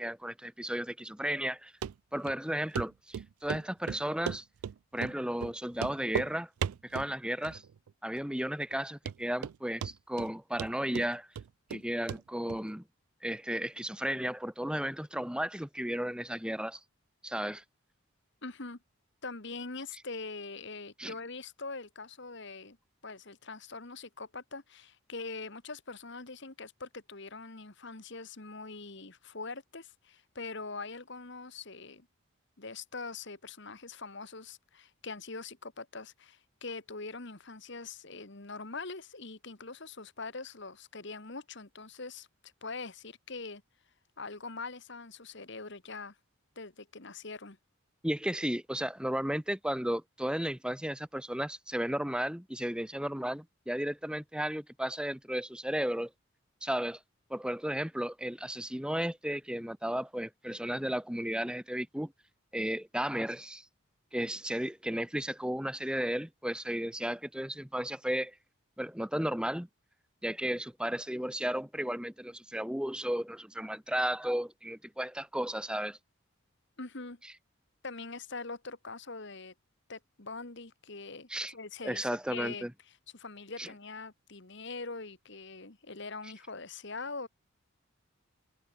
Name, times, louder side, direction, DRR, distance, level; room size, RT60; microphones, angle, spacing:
voice 1, 0.0-1.7 2.1-4.4 4.9-6.5 6.8-7.6 8.0-11.3 11.7-12.8 13.2-16.8 17.2-17.6 21.0-21.1 48.0-56.1 56.6-57.0 57.3-62.1 62.5-63.7 64.1-68.4 68.8-69.7 70.2-76.0 81.3-81.5 81.8-82.7 83.6-83.7, equal, 5° right, 1.3 m, -34 dB
Run, 1.8-1.9 2.3-2.4 2.7-2.9 3.1-4.7 5.0-5.1 5.4-5.5 5.8-6.3 6.6-7.1 7.4-7.9 8.2-8.3 8.7-8.8 9.1-9.6 9.8-10.3 10.6-11.8 12.1-12.2 12.5-12.6, right 8 dB, 90° right, 0.4 m, -36 dB
voice 2, 18.4-18.8 19.2-22.8 23.0-32.1 32.6-43.6 44.2-46.2 46.6-47.6 76.8-77.2 77.8-79.5 79.9-82.7 83.1-87.3, left 3 dB, 55° left, 1.8 m, -43 dB
open air
head